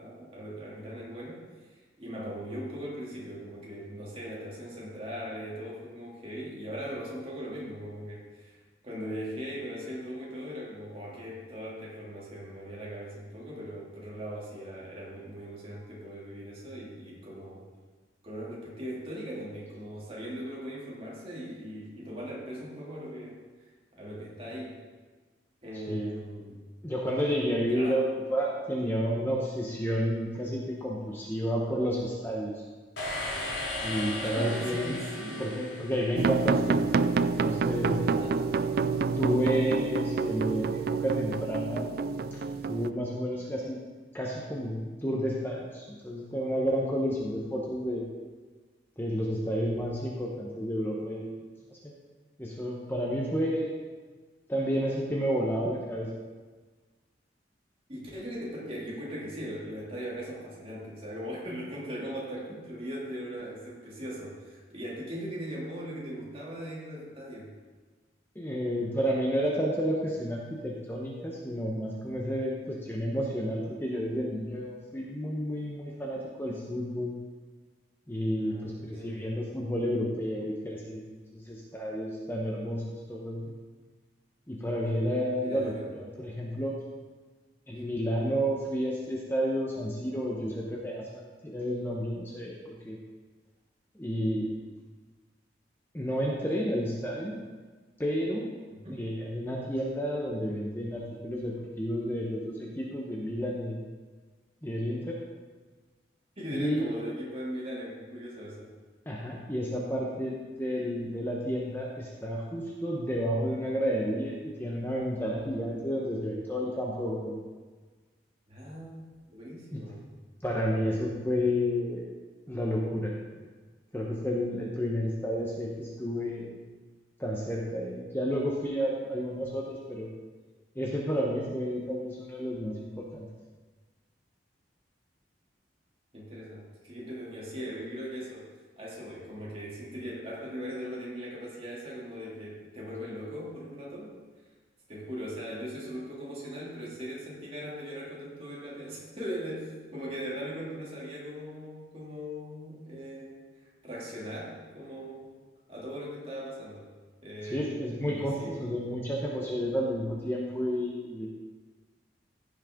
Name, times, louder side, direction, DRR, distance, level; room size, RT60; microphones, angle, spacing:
voice 1, 0.0-1.4 1.7-8.6 8.8-17.6 18.2-23.5 23.9-24.8 25.6-26.6 27.6-28.0 34.2-35.5 38.0-38.4 57.9-67.5 78.4-79.4 85.4-85.9 98.7-99.0 106.4-108.7 118.5-119.0 119.3-120.1 136.1-138.5 138.8-144.1 144.9-153.5 153.8-155.3 155.7-156.9 157.2-159.1, equal, 30° right, -5 dB, 2.8 m, -39 dB
voice 2, 26.8-32.6 33.8-34.9 35.4-38.0 39.1-41.9 42.3-42.4 42.7-43.8 44.1-48.0 49.0-51.3 51.7-51.9 52.4-53.7 54.5-56.1 68.3-77.1 78.1-83.5 84.5-86.7 87.7-93.0 94.0-94.6 95.9-97.3 98.0-98.4 98.9-103.8 104.6-105.1 106.5-106.9 109.1-117.3 119.7-119.8 120.4-122.0 122.5-123.4 123.9-126.5 127.2-130.1 130.7-133.3 157.4-161.3, equal, 10° left, -3 dB, 1.1 m, -31 dB
sound 1, 33.0-36.8, left 1 dB, 65° left, 3.5 m, -36 dB
sound 2, 36.1-42.9, right 4 dB, 55° right, 0.3 m, -28 dB
15.5 x 6.5 x 3.8 m, 1.4 s
head